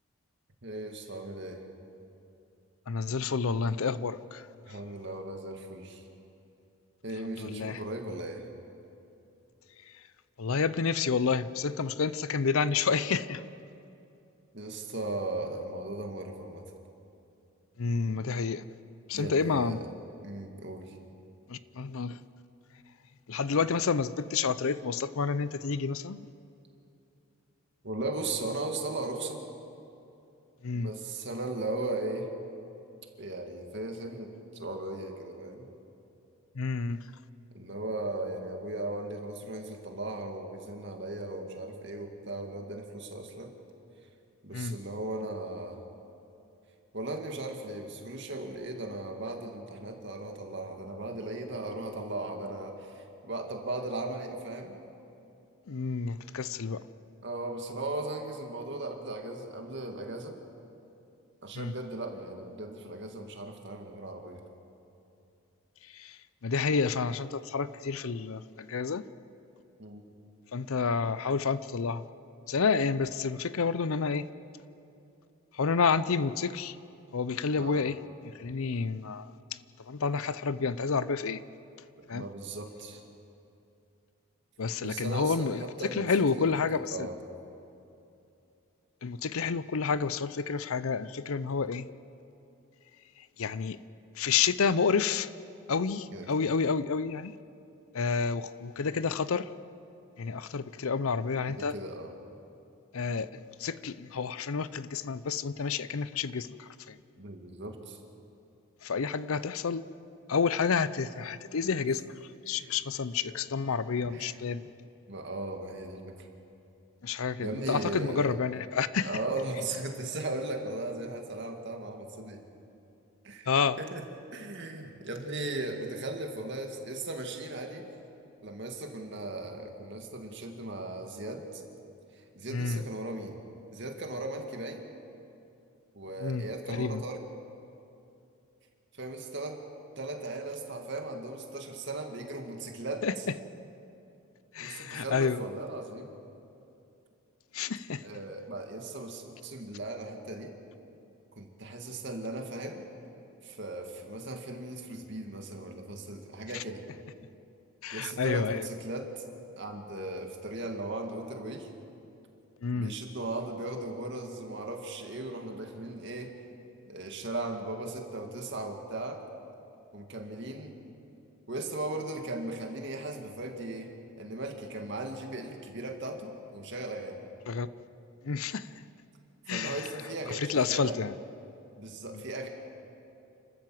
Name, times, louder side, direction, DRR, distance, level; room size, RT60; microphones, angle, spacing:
voice 1, 0.6-1.6 4.7-6.0 7.0-8.4 14.5-16.6 19.1-19.9 20.2-21.0 27.8-29.4 30.7-32.3 33.2-35.7 37.5-43.5 44.4-45.8 46.9-54.8 57.2-60.3 61.4-64.4 69.8-70.0 77.6-77.9 82.1-83.0 84.8-86.0 86.3-86.5 86.9-87.2 96.1-96.3 101.5-102.1 107.2-108.0 112.5-112.7 114.1-114.4 115.1-116.3 117.4-118.3 119.0-122.4 123.2-123.5 123.8-124.0 124.3-127.8 128.4-131.6 132.2-133.4 133.7-134.8 135.9-137.2 139.0-139.6 140.0-143.3 144.6-146.1 148.0-150.5 151.4-152.8 153.4-156.8 157.9-159.2 159.6-161.7 162.7-166.3 166.9-169.2 169.9-170.8 171.5-173.9 174.2-177.2 179.5-181.0 181.8-182.5, right 2 dB, 50° right, 3 dB, 2.1 m, -37 dB
voice 2, 2.9-4.4 7.4-7.8 10.4-13.4 17.8-18.6 19.1-19.8 21.5-22.2 23.3-26.3 30.6-30.9 36.6-37.0 44.5-44.8 55.7-56.8 61.5-61.7 65.9-66.2 66.4-69.0 70.5-72.0 72.5-74.3 75.5-76.7 77.1-78.0 78.4-79.3 79.9-81.4 82.1-82.2 84.6-87.1 89.0-91.9 93.4-93.8 94.2-95.3 95.7-97.3 97.9-99.5 100.2-101.7 102.9-103.3 103.6-107.0 108.8-109.8 110.3-112.1 112.5-114.6 117.0-119.1 123.5-123.8 132.5-132.8 136.2-137.0 143.0-143.1 144.5-145.4 147.5-148.0 156.5-156.6 157.8-158.7 162.6-162.9 177.5-177.7 178.2-178.7 179.5-179.8 180.3-181.1, left 5 dB, 70° left, 15 dB, 0.6 m, -29 dB
29.5 x 13.5 x 7.7 m, 2.7 s
head